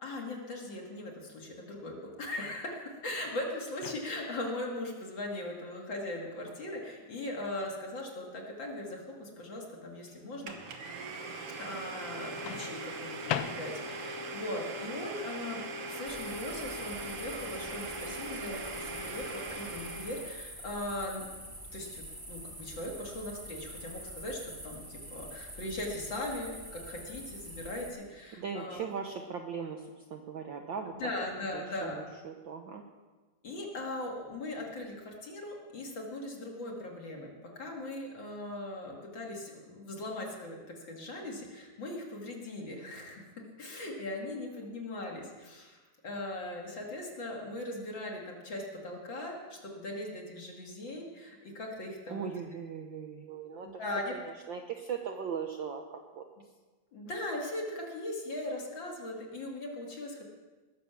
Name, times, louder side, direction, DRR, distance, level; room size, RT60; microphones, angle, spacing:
voice 1, 0.0-10.6 11.6-21.5 21.7-28.8 30.9-32.0 33.4-37.3 37.6-43.3 43.6-52.2 53.6-54.1 56.9-60.3, left 1 dB, 40° left, 0 dB, 2.7 m, -39 dB
Microwave oven, 3.7-4.4 6.4-6.6 12.5-14.1, left 11 dB, 75° left, 1.6 m, -38 dB
Domestic sounds home sounds, 10.5-20.4, right 2 dB, 55° right, 2.0 m, -40 dB
sound 1, 16.0-27.9, right 1 dB, 10° right, 1.8 m, -46 dB
voice 2, 28.4-29.8 30.1-31.1 31.5-32.8 52.1-53.7 54.1-54.2 54.5-55.8 56.1-56.2, right 6 dB, 85° right, 3 dB, 1.0 m, -38 dB
20.5 x 7.0 x 6.9 m, 1.3 s
omnidirectional pair, 3.5 m